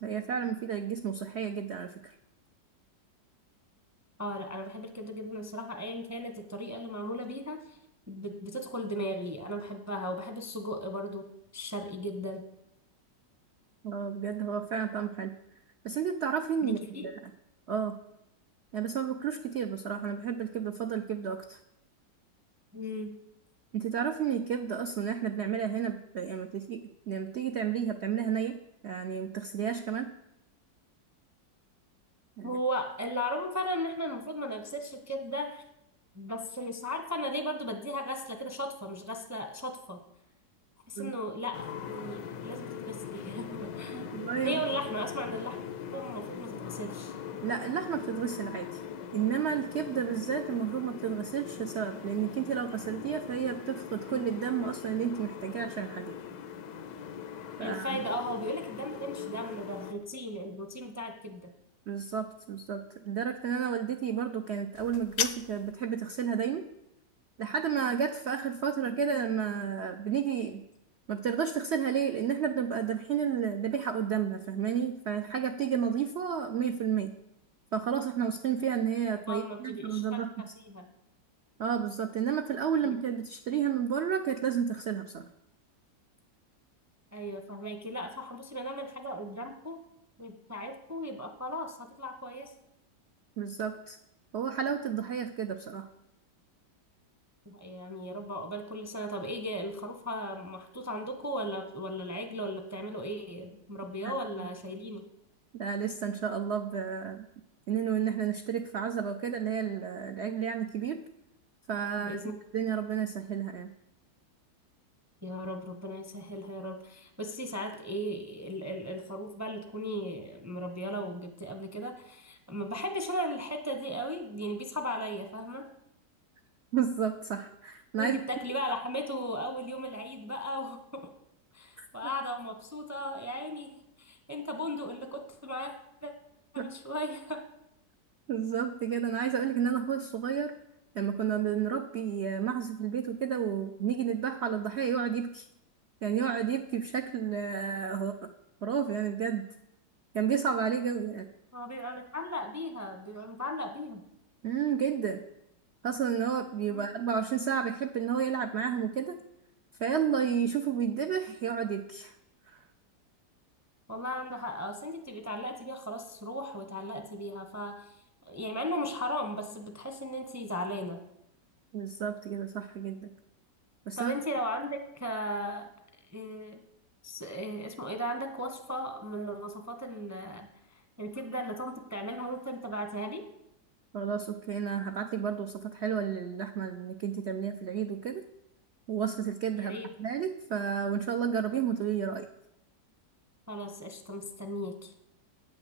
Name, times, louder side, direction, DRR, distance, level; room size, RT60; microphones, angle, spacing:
voice 1, 0.0-2.1 13.8-15.3 15.8-17.1 17.7-18.0 18.7-21.6 23.7-28.6 28.8-30.1 32.4-32.6 41.0-41.1 43.9-44.6 47.4-48.8 49.1-56.2 57.6-58.0 61.9-66.7 67.4-70.6 71.1-77.1 77.7-80.3 81.6-85.3 93.4-94.0 94.3-95.9 104.0-104.5 105.5-107.2 107.7-111.0 111.7-112.2 112.5-113.7 126.7-128.2 131.8-131.9 136.6-136.7 138.3-140.5 140.9-145.5 146.0-148.3 148.6-149.5 150.1-151.3 154.4-155.2 155.8-159.2 159.8-162.1 162.5-162.6 171.7-173.1 173.9-174.1 183.9-188.2 188.9-192.3, right 8 dB, 75° right, 7 dB, 0.6 m, -31 dB
voice 2, 4.2-7.8 8.1-11.2 11.5-12.4 16.6-17.1 22.7-23.1 32.4-35.6 36.1-40.0 40.9-44.1 44.4-45.6 45.9-47.1 57.6-61.6 79.3-80.2 80.6-80.9 82.8-82.9 87.1-89.8 90.2-92.5 97.5-105.1 112.0-112.3 115.2-125.7 128.0-131.1 131.5-135.7 136.0-136.1 136.5-137.5 151.5-154.0 156.7-156.8 163.9-168.0 168.2-171.0 174.0-175.7 176.1-176.6 177.0-183.2 189.6-189.9 193.5-194.9, equal, 15° right, 6 dB, 0.5 m, -36 dB
sound 1, 41.5-59.9, left 8 dB, 85° left, 1.4 m, -41 dB
sound 2, 64.7-65.8, left 9 dB, 65° left, 0.7 m, -33 dB
8.8 x 5.8 x 7.9 m, 0.82 s
omnidirectional pair, 1.8 m